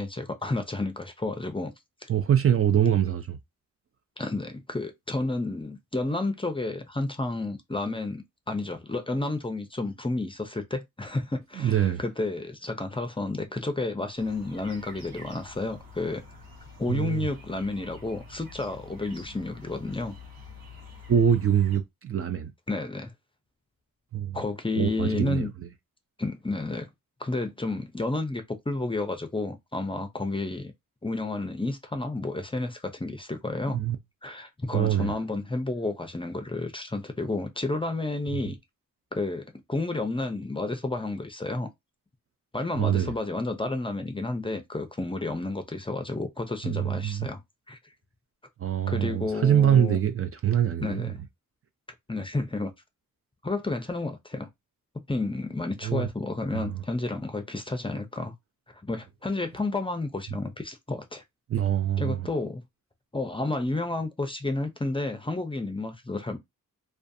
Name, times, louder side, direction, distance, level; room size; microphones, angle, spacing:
voice 1, 0.0-1.7 2.0-2.1 4.2-16.2 16.8-20.2 22.7-23.1 24.3-25.5 26.2-26.9 27.2-30.7 31.0-33.8 34.2-38.6 39.1-41.7 42.5-47.4 47.7-47.8 48.9-50.0 50.8-51.2 52.1-52.7 53.4-54.5 55.1-58.3 58.8-61.2 62.0-62.6 63.1-66.4, left 2 dB, 15° left, 0.5 m, -31 dB
voice 2, 2.1-3.4 11.6-12.0 16.9-17.3 21.1-22.5 24.1-24.4 24.7-25.5 33.7-34.0 34.7-35.1 42.8-43.1 46.6-47.3 48.6-51.2 55.8-56.1 56.5-56.8 61.5-62.3, right 9 dB, 40° right, 0.4 m, -24 dB
sound 1, 14.2-21.8, left 3 dB, 80° right, 0.9 m, -47 dB
2.4 x 2.3 x 2.6 m
cardioid pair, 65°, 35 cm